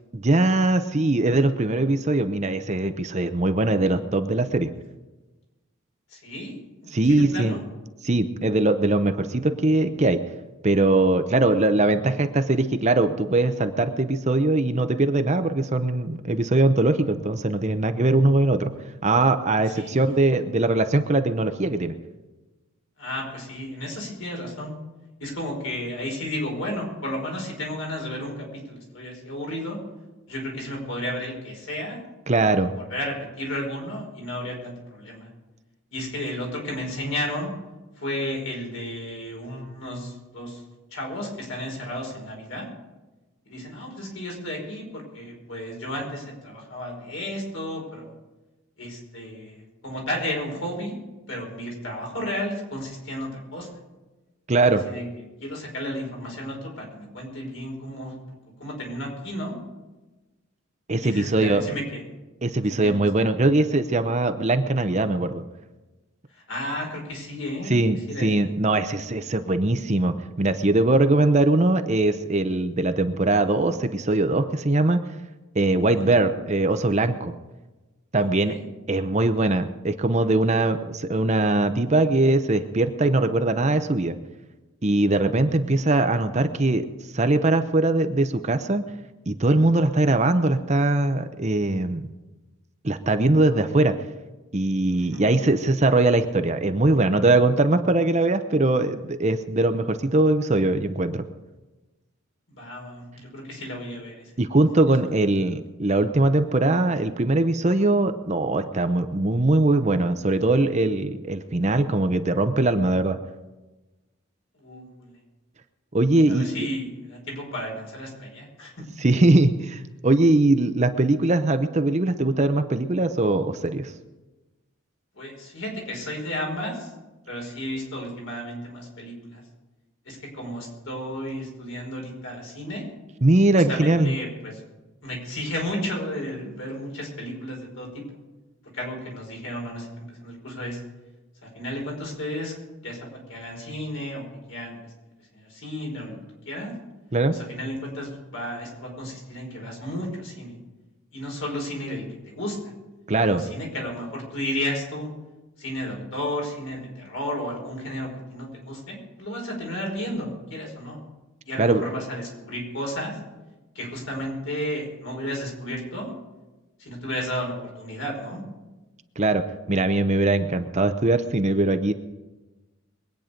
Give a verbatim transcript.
Ya, sí, es de los primeros episodios. Mira, ese episodio es muy bueno, es de los top de la serie. ¿Sí? ¿Sí de Sí, plano? sí, sí, es de, lo- de los mejorcitos que, que hay. Pero claro, la, la ventaja de esta serie es que, claro, tú puedes saltarte episodios y no te pierdes nada porque son episodios ontológicos, entonces no tienen nada que ver uno con el otro. A, a excepción Sí. de, de la relación con la tecnología que tienen. Ah, pues sí, en eso sí tienes razón. Es como que ahí sí digo, bueno, por lo menos si tengo ganas de ver un capítulo, estoy así aburrido, pues yo creo que sí me podría ver el que sea o Claro. volver a repetirlo alguno y no habría tanto problema. Y es que el otro que me enseñaron fue el de unos dos chavos que están encerrados en Navidad y dicen, no, pues es que yo estoy aquí porque pues yo antes eh, trabajaba de esto, pero este, como tal era un hobby, pero mi trabajo real consistía en otra cosa. Y yo así Claro, de que quiero sacarle la información a otro para que me cuente bien cómo, cómo terminó aquí, ¿no? ese Y desde también sí episodio, me quedé. ese episodio es Dime, muy bueno. Creo que ese se llama Blanca Navidad, me acuerdo. ah, creo que sí, ¿eh? Creo que Sí, sí era sí, ese. no, ese, es- ese es buenísimo. Mira, si yo te puedo recomendar uno, es el de la temporada dos, episodio dos, que se llama eh, White Ajá, Bear, eh, Oso Blanco. ok. También es muy buena. Es como de una, una tipa que se despierta y no recuerda nada de su vida. Y de repente empieza a notar que sale para afuera de, de su casa y todo el mundo la está grabando, la está, eh, la está viendo desde afuera. Y, y Ujú. ahí se, se desarrolla la historia. Es muy buena. No te voy a contar más para que la veas, pero es de los mejorcitos episodios, yo encuentro. Va, va. Yo creo que sí la voy a ver esa Y junto entonces, con después de que... el, la última temporada, el primer episodio, no, está muy, muy, muy, muy bueno. Sobre todo el, el, el final, como que te rompe el alma, de verdad. Ule. Oye, Pues a ver y si me da tiempo para alcanzar hasta allá. sí, oye, ¿y las películas? ¿Has visto películas? ¿Te gusta ver más películas o, o series? Pues fíjate que soy de ambas, pero sí he visto últimamente más películas. Es que como estoy estudiando ahorita cine, Mira, qué genial. justamente pues me exige mucho de ver muchas películas de todo tipo, porque algo que nos dijeron ahora sí que empezando el curso es, pues, al final de cuentas ustedes, ya sea para que hagan cine o que quieran este, reseñar cine o lo que tú quieras, pues al Claro. final de cuentas va, esto va a consistir en que veas mucho cine y no solo cine del que te gusta, sino Claro. cine que a lo mejor tú dirías tú, cine de autor, cine de terror o algún género que a ti no te guste, pues lo vas a terminar viendo, quieras o no. Y a lo mejor Claro. vas a descubrir cosas que justamente no hubieras descubierto si no te hubieras dado la oportunidad, ¿no? Claro. Mira, a mí me hubiera encantado estudiar cine, pero aquí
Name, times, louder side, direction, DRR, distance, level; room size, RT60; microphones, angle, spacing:
voice 1, 0.1-4.7 6.9-7.6 8.0-10.2 10.6-18.7 19.0-22.0 32.3-32.7 54.5-54.8 60.9-61.6 62.4-65.4 67.7-75.0 75.5-77.3 78.1-78.5 78.9-84.2 84.8-86.9 87.1-88.8 89.3-92.1 92.8-93.9 94.5-101.2 104.4-113.2 115.9-116.5 119.0-123.9 133.2-134.1 147.1-147.4 153.1-153.4 161.6-161.8 169.2-171.9, right 2 dB, 35° right, 9 dB, 0.7 m, -21 dB
voice 2, 6.1-7.6 19.7-20.2 23.0-24.7 25.2-29.8 30.3-32.0 32.7-35.3 35.9-37.5 38.0-40.6 40.9-42.7 43.5-48.1 48.8-50.9 51.3-53.7 54.6-58.1 58.6-59.6 61.0-62.0 62.7-63.4 66.3-67.7 68.1-68.3 75.9-76.2 78.2-78.6 85.6-85.7 95.0-95.3 102.5-104.3 105.0-105.2 114.6-115.1 116.3-118.8 125.1-126.9 127.3-129.4 130.1-132.9 133.5-134.6 135.0-138.0 138.7-140.8 141.5-142.5 142.8-144.8 145.3-146.2 146.5-146.7 147.3-150.6 151.1-152.7 153.3-155.1 155.6-161.0 161.5-163.2 163.8-166.1 166.8-168.4, left 1 dB, 75° left, 0 dB, 5.2 m, -33 dB
22.5 x 9.3 x 5.2 m, 1.1 s
head